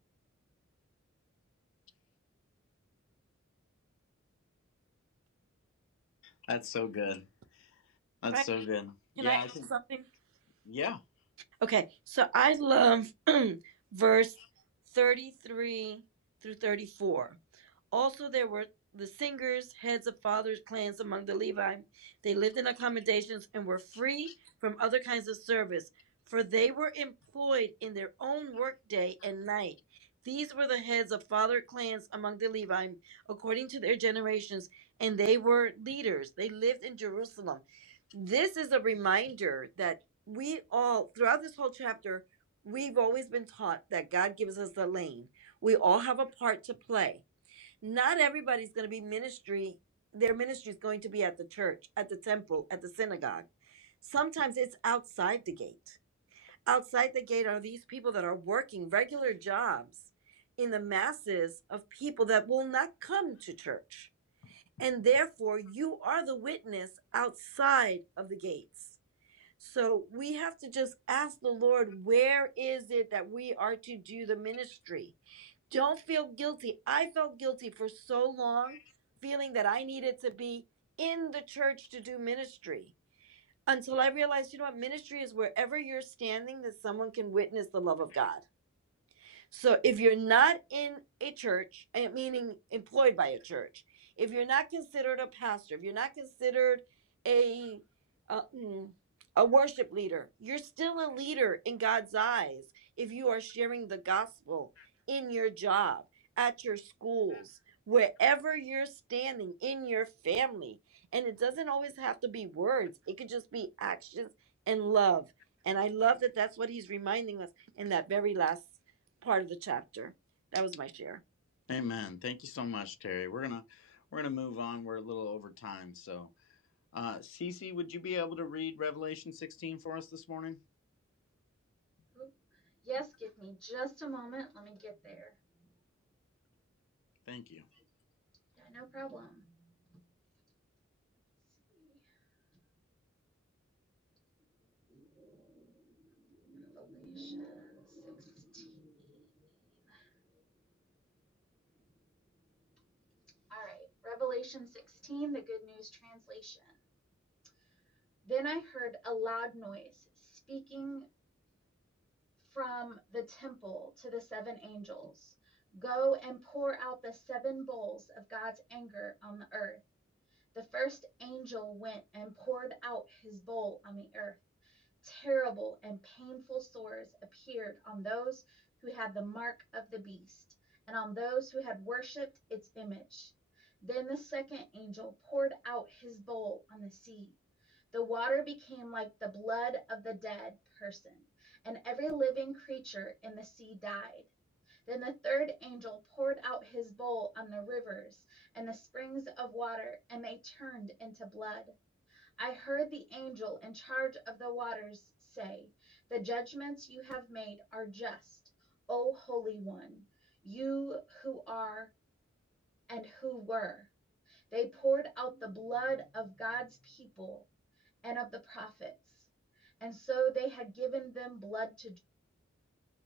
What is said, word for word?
That's so good. That's right. so good. Can yeah, I add something? Yeah. Okay, so I love verse thirty-three through thirty-four. Also, there were the singers, heads of fathers' clans among the Levi. They lived in accommodations and were free from other kinds of service, for they were employed in their own work day and night. These were the heads of father clans among the Levi, according to their generations, and they were leaders. They lived in Jerusalem. This is a reminder that we all, throughout this whole chapter, we've always been taught that God gives us a lane. We all have a part to play. Not everybody's going to be ministry. Their ministry is going to be at the church, at the temple, at the synagogue. Sometimes it's outside the gate. Outside the gate are these people that are working regular jobs in the masses of people that will not come to church. And therefore, you are the witness outside of the gates. So we have to just ask the Lord, where is it that we are to do the ministry? Don't feel guilty. I felt guilty for so long, feeling that I needed to be in the church to do ministry, until I realized, you know what, ministry is wherever you're standing that someone can witness the love of God. So if you're not in a church, meaning employed by a church, if you're not considered a pastor, if you're not considered a uh, a worship leader, you're still a leader in God's eyes if you are sharing the gospel in your job, at your schools, wherever you're standing, in your family. And it doesn't always have to be words. It could just be actions and love. And I love that that's what he's reminding us in that very last part of the chapter. That was my share. Amen. Thank you so much, Terry. We're gonna we're gonna move on. We're a little over time. So, uh, Cece, would you be able to read Revelation sixteen for us this morning? Yes, give me just a moment. Let me get there. Thank you. Yeah, no problem. Revelation sixteen. All right, Revelation sixteen, the Good News Translation. Then I heard a loud noise speaking from the temple to the seven angels. Go and pour out the seven bowls of God's anger on the earth. The first angel went and poured out his bowl on the earth. Terrible and painful sores appeared on those who had the mark of the beast, and on those who had worshipped its image. Then the second angel poured out his bowl on the sea. The water became like the blood of the dead person, and every living creature in the sea died. Then the third angel poured out his bowl on the rivers and the springs of water, and they turned into blood. I heard the angel in charge of the waters say, the judgments you have made are just, O Holy One, you who are and who were. They poured out the blood of God's people and of the prophets, and so they had given them blood to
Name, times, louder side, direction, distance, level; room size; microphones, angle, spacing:
voice 1, 6.2-7.3 7.6-7.7 8.2-8.9 9.2-9.7 10.7-11.0 24.2-24.3 78.7-78.8 104.8-104.9 107.3-107.4 121.7-126.3 126.9-130.6 137.3-137.7, left 6 dB, 65° left, 0.4 m, -37 dB
voice 2, 9.7-10.0 11.6-13.6 13.9-14.3 14.9-16.0 16.4-17.4 17.9-18.7 18.9-24.3 24.6-25.8 26.3-29.7 30.3-33.0 33.3-34.7 35.0-37.6 38.1-39.9 40.3-42.2 42.6-45.3 45.6-47.2 47.6-49.7 50.1-53.4 54.1-55.7 56.7-59.9 60.6-64.1 64.8-67.3 67.6-68.6 69.7-78.8 79.2-80.6 81.0-82.9 83.7-88.4 89.2-93.7 94.2-96.8 97.2-97.8 98.3-98.9 99.4-102.6 103.0-104.7 105.1-106.0 106.4-107.5 107.9-110.8 111.1-114.3 114.7-115.3 115.6-117.5 117.8-118.6 119.2-120.1 120.5-121.2, right 6 dB, 75° right, 0.4 m, -31 dB
voice 3, 132.8-135.3 138.6-139.4 144.9-145.9 146.4-149.3 149.9-150.1 153.5-156.6 158.2-159.9 160.5-161.1 162.5-165.3 165.7-169.8 170.5-174.3 175.0-177.1 177.3-180.4 180.9-183.3 183.8-187.3 187.9-194.2 194.9-201.7 202.1-205.0 205.3-208.2 208.9-210.0 210.4-211.9 212.9-213.9 214.3-217.4 218.0-218.9 219.6-222.0, right 3 dB, 5° left, 0.7 m, -39 dB
2.6 x 2.1 x 2.9 m
head